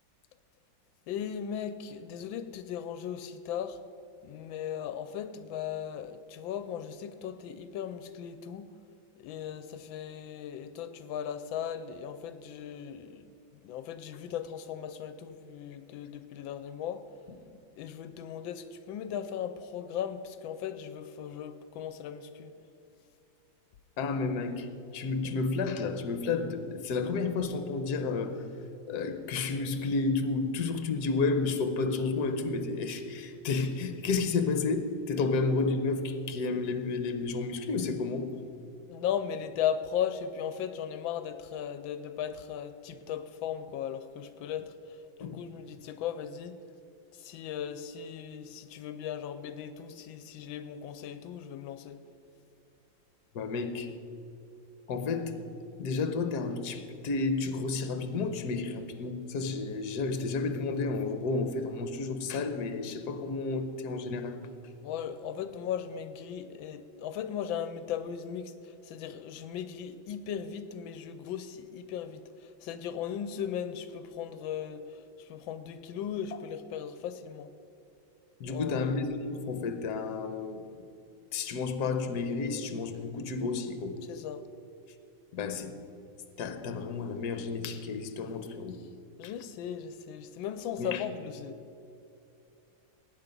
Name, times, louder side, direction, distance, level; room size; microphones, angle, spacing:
voice 1, 1.1-3.8 4.2-8.8 9.2-13.3 13.6-17.1 17.8-22.5 38.9-46.6 47.1-52.0 64.8-77.5 78.4-78.9 84.1-84.4 89.2-91.6, left 9 dB, 85° left, 1.4 m, -37 dB
voice 2, 24.0-28.5 28.9-38.3 45.2-45.4 53.3-53.9 54.9-55.4 55.8-64.4 76.3-76.4 78.4-80.6 81.3-84.0 85.3-85.8 86.4-88.8 89.2-89.3 90.8-91.0, left 4 dB, 60° left, 1.4 m, -31 dB
17.5 x 9.6 x 5.3 m
omnidirectional pair, 2.1 m